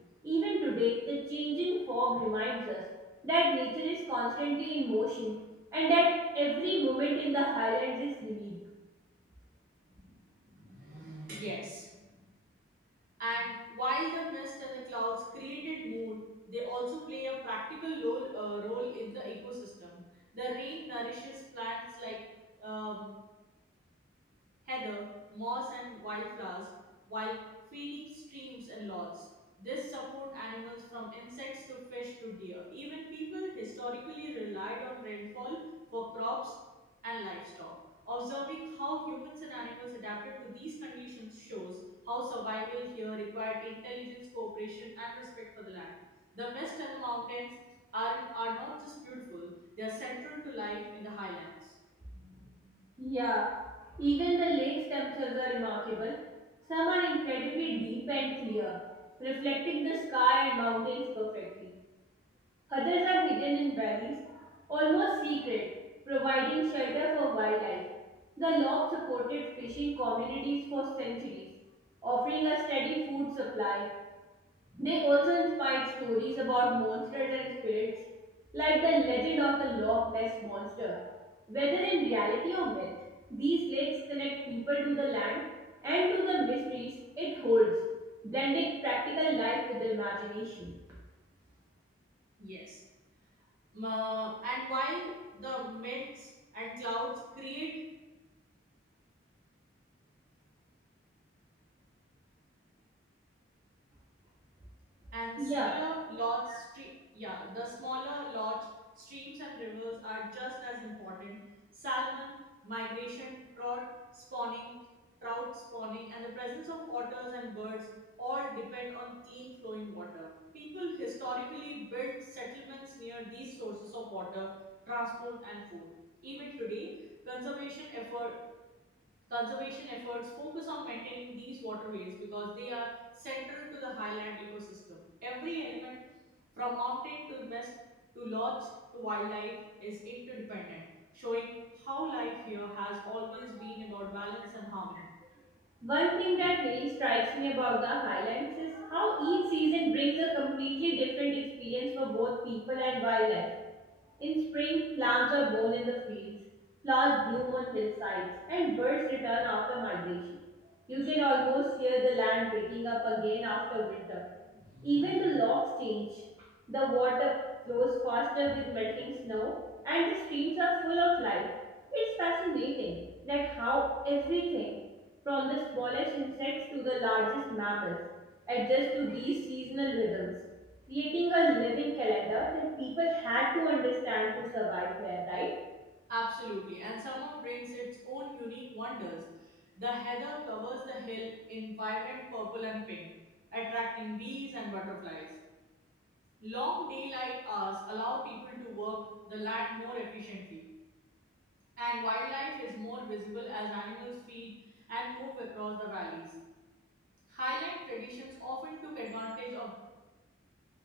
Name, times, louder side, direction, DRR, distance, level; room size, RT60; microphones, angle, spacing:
voice 1, 0.2-2.8 3.2-5.3 5.7-8.6 52.2-52.3 52.6-53.5 54.0-56.2 56.7-58.8 59.2-61.7 62.7-64.4 64.7-65.7 66.1-67.8 68.4-71.5 72.0-73.9 74.7-78.0 78.5-81.1 81.5-82.9 83.3-85.4 85.8-87.8 88.2-90.7 105.4-105.8 143.6-143.7 145.8-153.5 154.2-156.3 156.8-160.2 160.9-164.2 164.8-166.2 166.7-167.4 167.7-169.5 169.8-171.5 171.9-173.0 173.2-174.7 175.3-178.0 178.5-180.3 180.9-185.5, right 1 dB, 15° right, -7 dB, 0.4 m, -31 dB
voice 2, 10.0-12.1 13.2-16.2 16.5-20.0 20.3-22.2 22.6-23.1 24.7-25.0 25.3-26.7 27.1-27.4 27.7-29.3 29.6-35.6 35.9-36.5 37.0-37.7 38.0-41.8 42.0-45.9 46.3-47.5 47.9-49.5 49.8-51.7 92.4-92.8 93.7-97.8 105.1-106.9 107.1-108.7 109.0-111.4 111.7-112.3 112.6-113.9 114.1-114.8 115.2-117.9 118.2-124.5 124.9-125.9 126.2-126.9 127.3-128.3 129.3-132.9 133.2-136.0 136.6-137.7 138.1-140.9 141.1-145.1 164.5-165.3 186.1-193.1 193.5-195.3 196.4-199.0 199.2-200.6 201.8-204.5 204.9-206.3 207.3-209.7, equal, 50° right, -6 dB, 0.9 m, -39 dB
2.5 x 2.3 x 3.3 m, 1.2 s
head